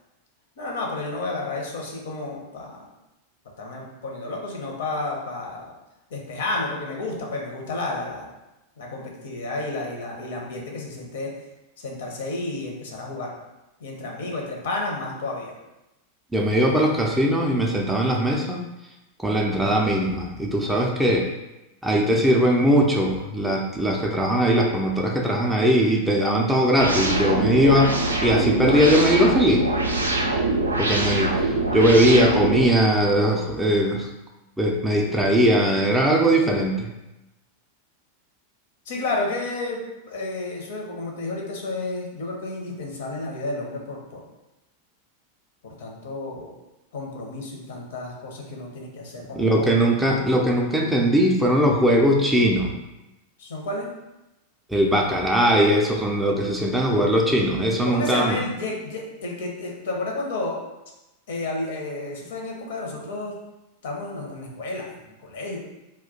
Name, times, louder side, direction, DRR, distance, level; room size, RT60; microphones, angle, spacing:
voice 1, 0.6-2.9 3.6-5.7 6.1-8.3 8.8-11.3 11.8-13.3 13.8-15.5 38.9-39.8 40.1-44.2 45.6-46.5 46.9-49.8 53.4-53.9 57.8-60.6 61.3-63.4 63.8-65.6, left 2 dB, 60° left, -1 dB, 0.6 m, -31 dB
voice 2, 16.3-18.6 19.2-21.3 21.8-29.7 30.8-34.1 34.6-36.9 49.3-52.7 54.7-58.4, equal, 5° right, -1 dB, 0.3 m, -20 dB
sound 1, 26.8-32.7, right 2 dB, 80° right, 0.3 m, -23 dB
2.3 x 2.1 x 3.7 m, 0.98 s
figure-of-eight pair, 90°, 0 cm